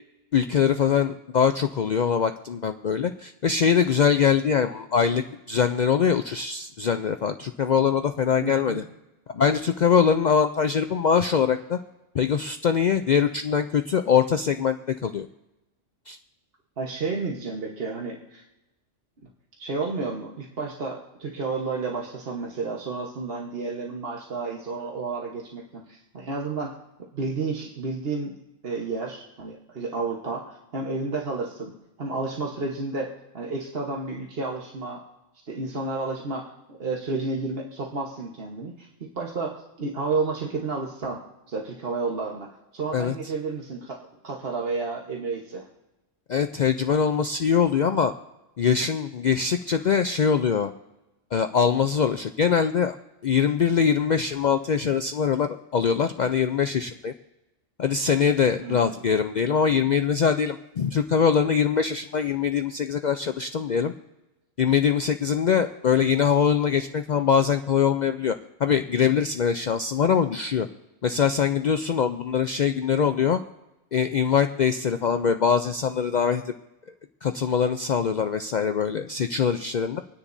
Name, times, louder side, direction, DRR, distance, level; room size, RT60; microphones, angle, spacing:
voice 1, 0.3-5.2 5.5-8.8 9.3-11.8 12.1-14.8 15.0-15.3 16.1-16.2 42.9-43.1 46.3-48.1 48.6-50.7 51.3-53.0 53.2-57.1 57.8-63.9 64.6-68.3 68.6-70.7 71.0-73.4 73.9-76.5 77.2-80.0, left 7 dB, 65° left, 8 dB, 0.4 m, -23 dB
voice 2, 8.4-8.8 16.8-18.4 19.6-26.8 27.1-28.3 28.6-31.7 32.0-35.0 35.5-45.7 58.6-58.9, right 3 dB, 50° right, -1 dB, 1.4 m, -31 dB
26.5 x 9.9 x 2.6 m, 1.0 s
omnidirectional pair, 1.3 m